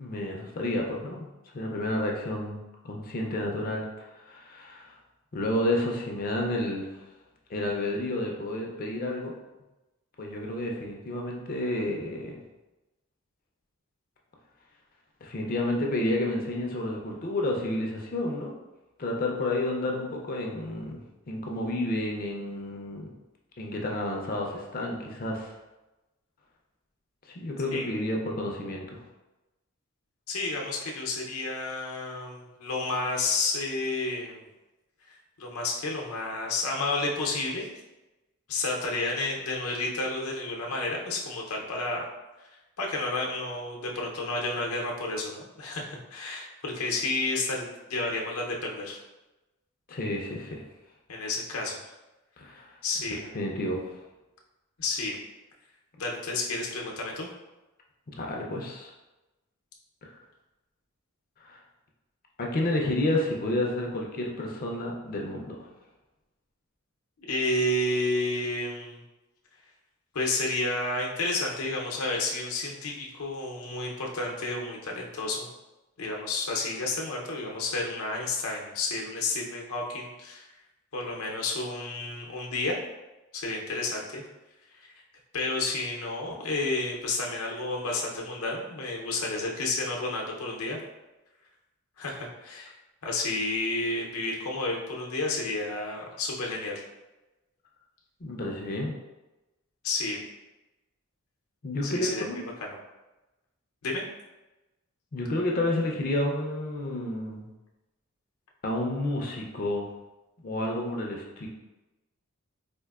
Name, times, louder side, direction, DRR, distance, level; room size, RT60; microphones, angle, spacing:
voice 1, 0.0-1.3 1.5-2.6 2.8-4.9 5.3-6.9 7.5-9.4 10.2-12.4 15.2-18.5 19.0-21.0 21.3-23.1 23.6-25.5 27.4-28.8 49.9-50.6 52.4-52.7 53.3-53.8 58.1-58.9 60.0-60.1 61.4-61.6 62.4-65.7 98.2-99.0 101.6-102.4 105.1-107.5 108.6-109.8 110.4-111.5, left 1 dB, 40° left, 0 dB, 0.5 m, -30 dB
voice 2, 30.3-34.4 35.0-37.7 38.5-42.0 42.4-42.5 42.8-49.0 51.1-51.8 52.8-53.2 54.8-55.2 56.0-57.3 67.3-69.0 70.1-75.5 76.0-80.5 80.9-82.8 83.3-84.2 84.7-84.9 85.3-90.8 92.0-92.7 93.0-96.8 99.8-100.2 101.8-102.8 103.8-104.0, left 2 dB, 80° left, -1 dB, 0.7 m, -31 dB
4.4 x 2.5 x 2.4 m, 1.0 s
head